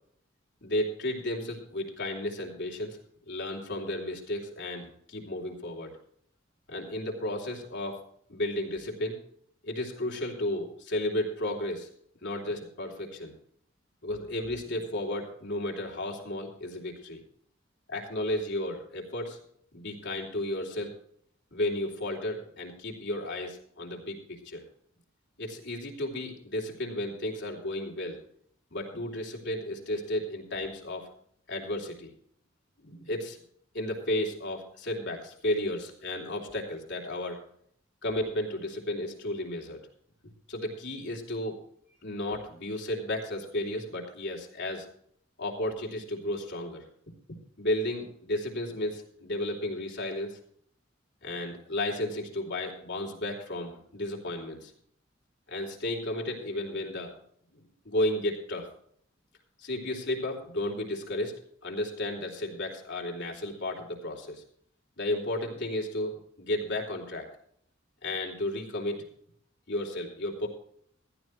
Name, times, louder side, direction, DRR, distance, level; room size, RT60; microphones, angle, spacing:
voice 1, 0.6-3.0 3.3-5.9 6.7-8.0 8.3-9.2 9.6-11.9 12.2-13.3 14.0-17.2 17.9-19.4 19.7-20.9 21.5-24.6 25.4-28.2 28.7-31.1 31.5-32.1 32.8-33.4 33.7-37.4 38.0-39.8 40.5-41.6 42.0-44.9 45.4-46.8 47.6-50.4 51.2-54.7 55.5-57.1 57.8-58.7 59.6-61.3 61.6-64.4 65.0-67.3 68.0-69.0 69.7-70.5, left 1 dB, 65° left, -1 dB, 3.2 m, -33 dB
15.5 x 12.0 x 3.2 m, 0.63 s
head